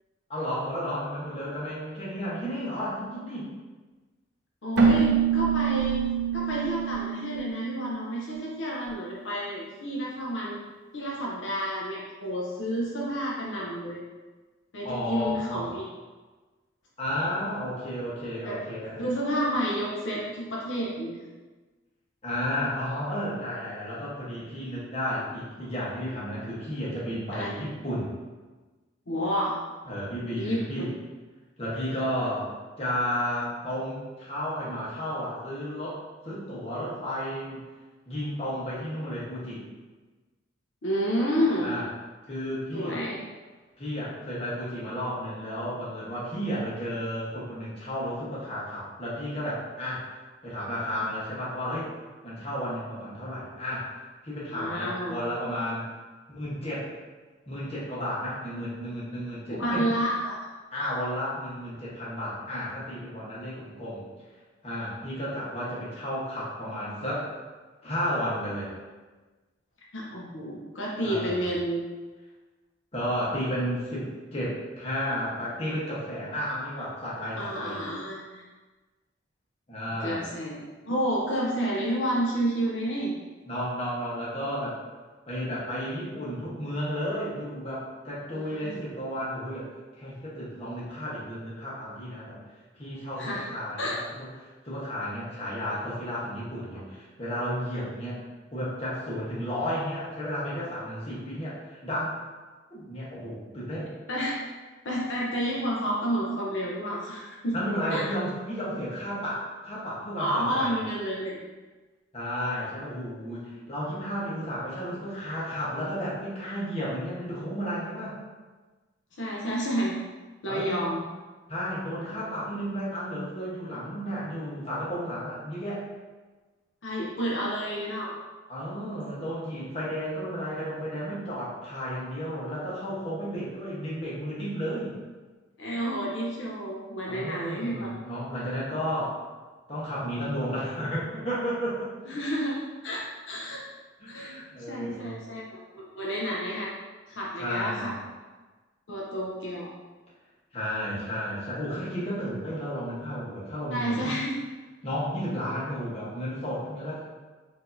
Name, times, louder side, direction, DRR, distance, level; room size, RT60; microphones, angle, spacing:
voice 1, 0.3-3.5 14.8-15.7 17.0-19.0 22.2-28.1 29.8-30.9 31.6-32.5 32.8-36.0 36.2-37.6 38.1-39.6 41.6-41.8 42.3-43.0 43.8-50.0 50.4-51.9 52.2-53.8 54.2-55.9 56.3-56.9 57.5-59.9 60.7-64.0 64.6-67.3 67.8-68.7 71.0-71.5 72.9-77.8 79.7-80.2 83.5-84.8 85.3-92.3 92.8-94.3 94.6-98.2 98.5-101.6 101.8-102.1 102.7-103.9 107.5-110.8 112.1-118.2 120.5-120.9 121.5-125.8 128.5-134.9 137.1-139.2 139.7-141.9 143.5-143.6 144.0-145.2 147.4-147.9 150.5-154.1 154.8-157.0, equal, 35° left, -7 dB, 1.0 m, -32 dB
voice 2, 4.6-6.0 6.3-10.6 10.9-14.0 14.7-15.9 18.4-18.6 19.0-21.2 27.3-27.5 29.1-29.6 30.4-30.9 40.8-41.7 42.7-43.2 54.5-55.2 59.6-60.5 69.9-71.9 77.4-78.4 80.0-83.1 88.3-88.8 93.2-93.5 93.8-93.9 104.1-104.4 104.8-107.6 107.9-108.0 110.2-111.4 119.2-119.9 120.4-121.0 126.8-128.2 135.6-138.0 142.1-143.6 144.1-144.3 144.7-146.7 147.1-147.9 148.9-149.7 153.7-154.3, equal, 75° left, -4 dB, 0.6 m, -30 dB
Keyboard (musical), 4.8-8.4, right 7 dB, 65° right, 0.5 m, -25 dB
4.6 x 2.7 x 2.6 m, 1.3 s
head